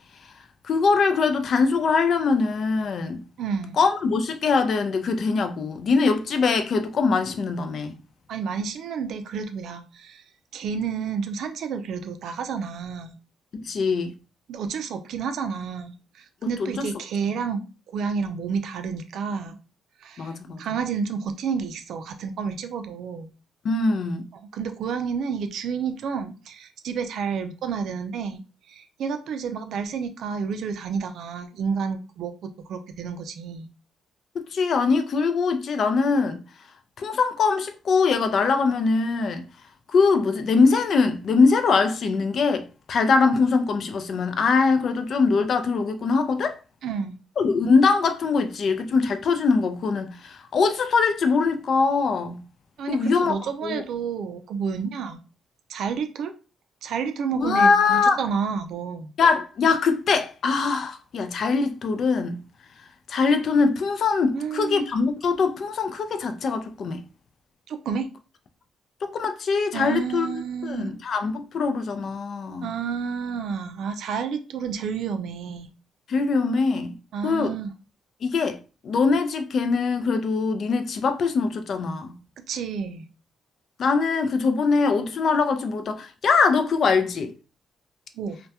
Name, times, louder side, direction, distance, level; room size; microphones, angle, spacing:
voice 1, 0.6-3.2 3.8-8.0 13.5-14.2 16.4-16.9 20.2-20.6 23.6-24.3 34.4-36.4 37.0-39.5 39.9-46.6 47.4-52.4 52.9-53.3 53.6-53.8 57.4-58.2 59.2-62.4 63.1-67.0 69.0-72.7 76.1-76.9 77.2-77.5 78.2-78.6 78.8-82.2 83.8-87.3, left 4 dB, 55° left, 0.4 m, -22 dB
voice 2, 3.4-3.8 8.3-10.2 10.5-13.1 14.5-19.6 20.0-23.3 24.3-28.4 28.7-33.7 46.8-47.1 52.8-55.2 55.7-56.3 56.8-59.1 64.3-64.9 67.7-68.1 69.7-70.9 72.6-75.7 77.1-77.7 82.4-83.1 88.2-88.4, right 6 dB, 75° right, 0.4 m, -30 dB
2.2 x 2.1 x 2.7 m
cardioid pair, 90°, 0 cm